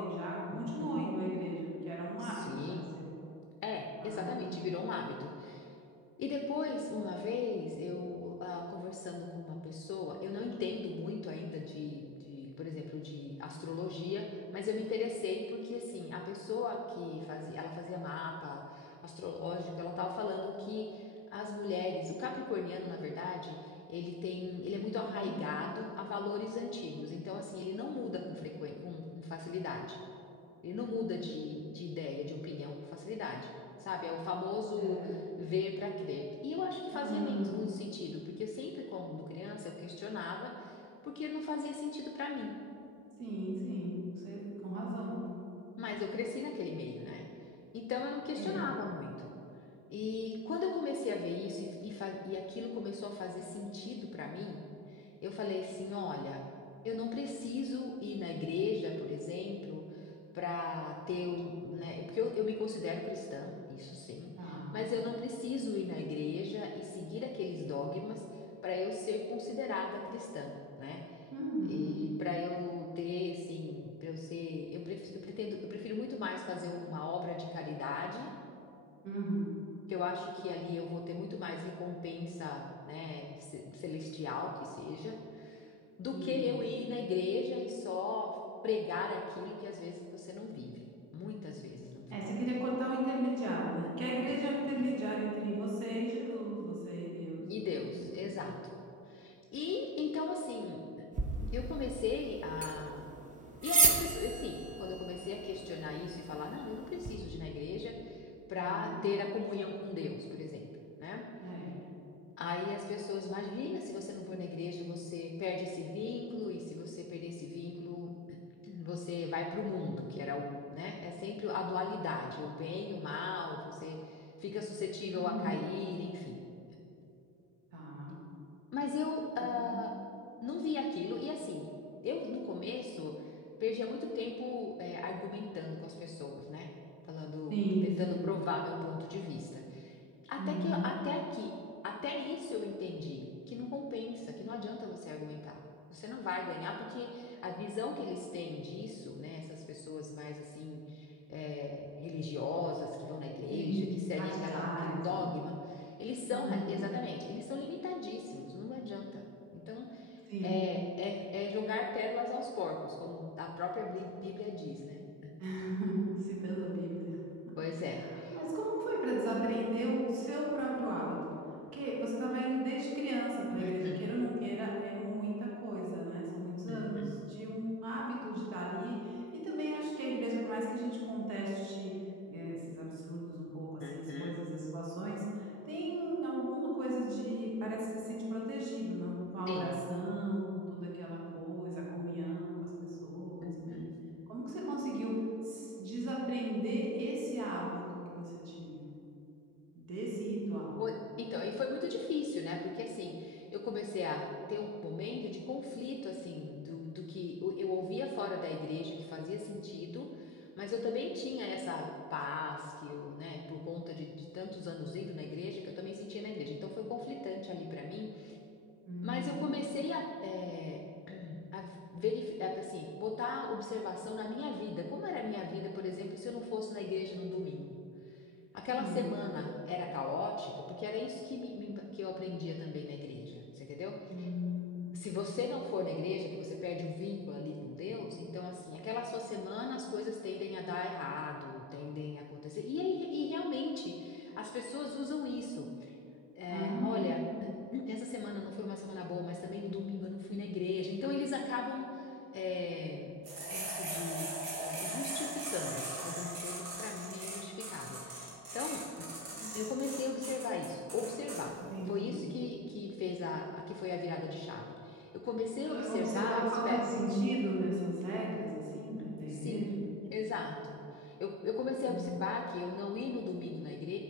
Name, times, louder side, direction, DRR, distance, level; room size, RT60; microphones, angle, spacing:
voice 1, 0.0-3.1 4.0-4.6 25.1-25.3 34.8-35.2 36.9-37.6 43.2-44.0 44.2-45.2 48.3-48.6 64.4-64.9 71.3-72.0 79.0-79.6 86.1-86.5 92.1-97.5 97.9-98.3 108.6-108.9 111.4-111.7 125.1-125.5 127.7-128.1 129.4-129.8 137.5-138.3 140.4-140.9 153.5-155.3 156.3-156.8 160.3-160.6 165.4-167.2 167.8-193.9 194.3-197.8 198.1-198.9 199.7-200.8 218.9-219.5 228.7-229.1 234.1-235.1 246.5-247.4 261.7-262.3 265.6-269.9 270.2-270.4 271.9-272.1, right 1 dB, 65° right, -3 dB, 1.4 m, -36 dB
voice 2, 0.5-1.1 2.2-2.9 3.6-5.8 6.2-30.0 30.6-33.5 33.8-42.5 45.8-49.3 49.9-56.4 56.8-71.3 71.7-78.3 79.9-88.4 88.6-90.9 91.1-92.2 94.7-94.8 97.4-98.6 99.0-100.8 101.4-103.1 103.6-110.7 111.0-111.2 111.6-111.7 112.4-118.1 118.6-126.4 128.7-129.9 130.4-131.7 132.0-136.7 137.1-137.6 137.8-141.5 141.8-145.6 145.9-159.2 159.5-165.0 167.6-168.4 173.6-174.0 176.7-177.2 183.8-184.3 189.5-189.7 193.4-193.9 200.8-218.4 219.0-220.8 221.1-227.8 228.1-228.3 228.5-234.3 234.9-246.0 246.4-253.1 253.5-259.1 259.4-261.5 261.8-266.8 269.3-269.7 270.0-274.0, left 4 dB, 30° left, 4 dB, 0.5 m, -38 dB
sound 1, 101.1-107.1, right 3 dB, 15° right, 0.7 m, -34 dB
sound 2, 253.3-261.4, right 2 dB, 85° right, 1.4 m, -40 dB
5.6 x 4.0 x 5.5 m, 2.8 s
hypercardioid pair, 60°, 45 cm